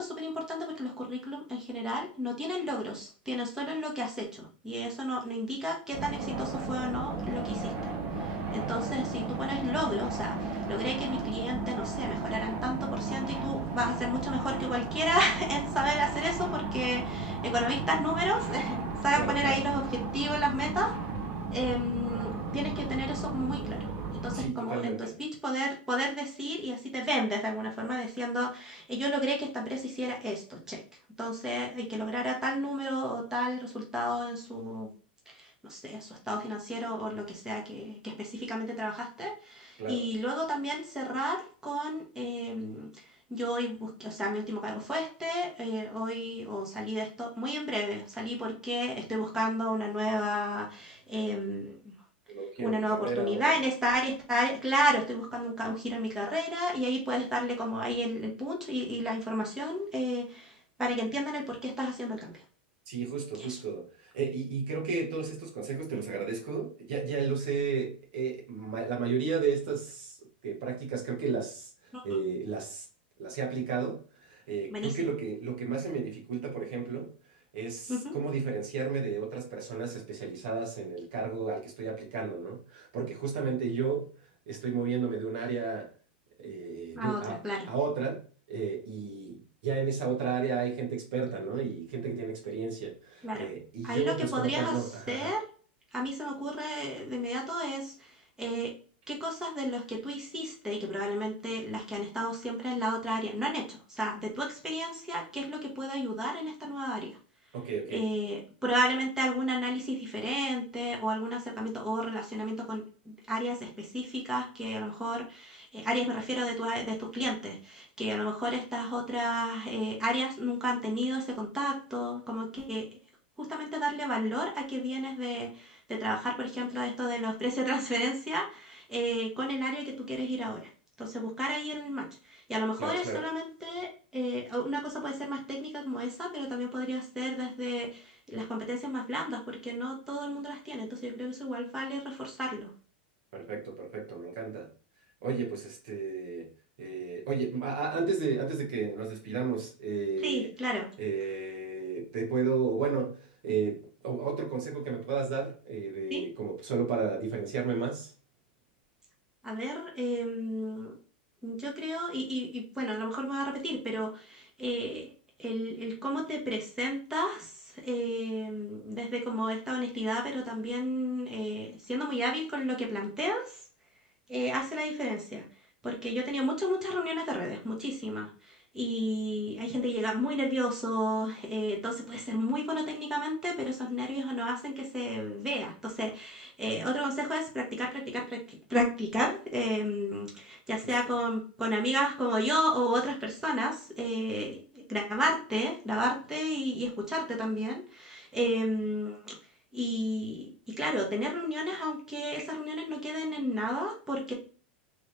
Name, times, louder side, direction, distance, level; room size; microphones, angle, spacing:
voice 1, 0.0-18.8 19.0-19.8 20.1-21.0 21.5-23.9 24.2-30.8 31.2-34.9 35.3-51.9 52.6-62.4 63.4-63.6 71.9-72.2 74.7-75.1 77.9-78.1 86.9-87.7 93.2-93.5 93.8-94.7 95.1-95.4 95.9-98.1 98.4-98.7 99.1-107.2 107.9-122.8 123.4-130.7 131.0-142.7 150.2-150.9 156.1-156.3 159.4-160.9 161.4-165.1 165.4-173.6 174.3-175.4 175.8-199.3 199.7-204.3, equal, 10° right, 1.1 m, -32 dB
sound 1, 5.9-24.5, right 4 dB, 40° right, 0.7 m, -34 dB
voice 2, 19.1-19.6 24.3-25.1 39.8-40.1 52.3-53.6 62.9-70.2 70.4-71.7 72.0-72.8 73.2-77.1 77.5-84.1 84.5-85.9 86.4-87.4 87.7-95.3 107.5-108.0 132.8-133.2 143.3-144.7 145.2-146.5 146.8-150.5 151.0-158.1 191.0-191.1, right 5 dB, 65° right, 1.2 m, -33 dB
3.2 x 3.0 x 2.6 m
hypercardioid pair, 115°, 6 cm